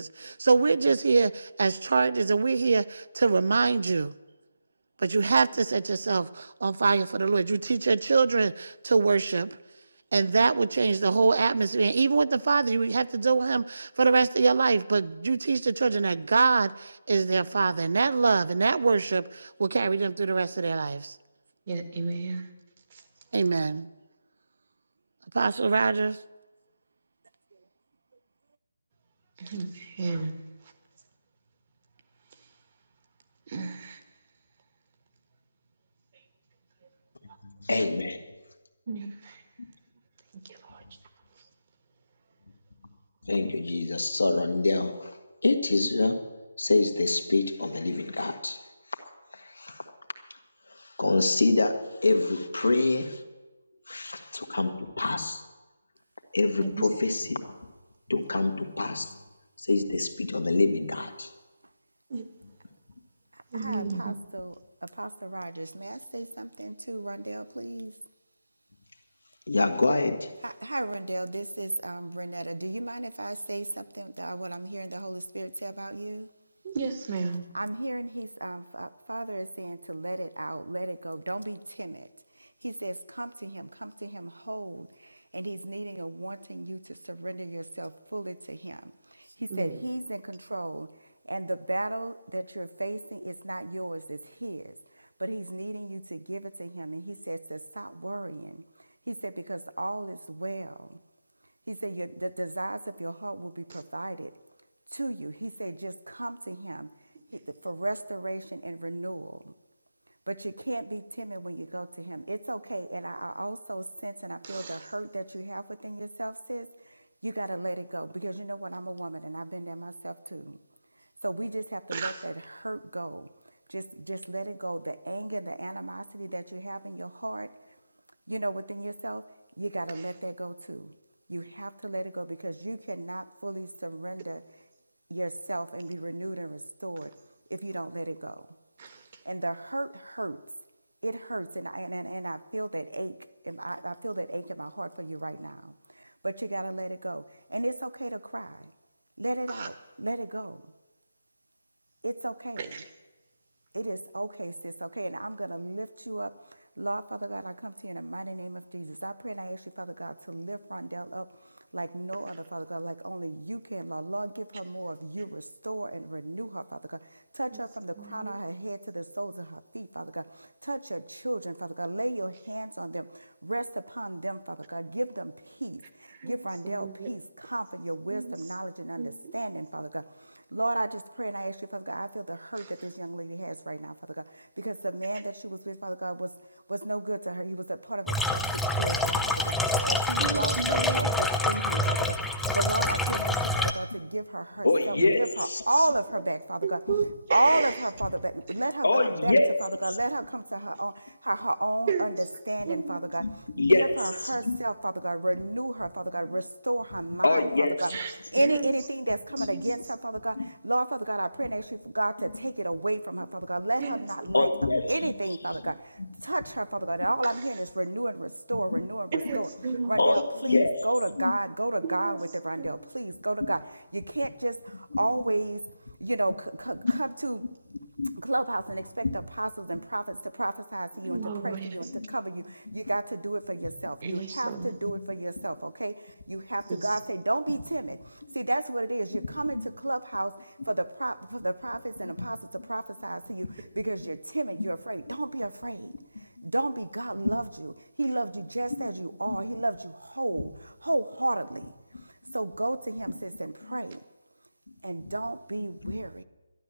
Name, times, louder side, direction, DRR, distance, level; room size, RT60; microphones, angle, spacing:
voice 1, 0.0-4.1 5.0-9.6 10.1-21.2 23.3-23.9 25.3-26.2, right 4 dB, 55° right, 17 dB, 0.4 m, -24 dB
voice 2, 21.7-22.5 22.9-23.0 29.4-30.3 30.6-30.7 33.5-34.0 38.9-39.4 40.4-40.8 41.4-41.5 56.6-56.9 62.1-62.3 63.5-64.2 76.6-77.5 89.5-89.8 103.7-103.8 114.4-114.8 121.9-122.2 138.8-139.1 149.5-149.7 152.6-152.9 167.5-167.6 168.0-168.4 176.1-176.4 176.6-177.1 178.1-178.3 179.0-179.4 182.6-182.7 190.2-191.1 196.6-197.7 201.9-202.1 202.6-203.0 207.9-208.7 209.4-209.6 213.8-214.0 219.1-220.0 221.8-222.2 222.6-222.8 231.0-231.9 234.0-234.7 236.7-236.9, right 5 dB, 35° right, 8 dB, 1.4 m, -33 dB
voice 3, 37.6-38.2 43.2-45.1 45.4-46.2 46.6-48.6 49.3-49.8 50.8-51.8 52.0-53.2 53.9-55.4 56.3-57.5 58.1-59.1 59.6-61.3 69.5-70.3 194.6-195.6 198.8-199.5 203.2-203.3 203.6-203.9 204.4-204.6 207.2-207.8 210.4-210.5 214.3-214.8 218.7-218.8 220.0-220.2 220.5-220.7 221.2-221.3 228.0-228.1 234.9-235.0 242.2-242.3 248.8-248.9 249.3-249.4, left 2 dB, 70° left, 5 dB, 1.8 m, -25 dB
voice 4, 63.3-64.5 64.8-68.0 70.4-76.3 77.5-82.1 82.4-90.9 91.3-98.6 99.1-101.0 101.7-104.3 104.9-106.9 107.3-109.5 110.3-120.6 121.2-123.3 123.7-127.5 128.3-129.2 129.6-130.9 131.3-134.4 135.1-137.1 137.5-138.4 139.2-140.4 141.0-143.2 143.4-148.7 149.2-149.7 150.0-150.6 152.0-152.6 153.7-186.3 186.7-196.8 197.3-203.2 203.6-207.9 208.3-214.5 214.9-219.5 219.9-225.6 226.0-227.4 228.2-254.0 254.8-256.2, right 1 dB, 80° right, 13 dB, 0.7 m, -33 dB
sound 1, 188.1-193.7, left 1 dB, 5° left, 0.6 m, -27 dB
12.5 x 11.0 x 7.6 m, 1.2 s
figure-of-eight pair, 150°, 0 cm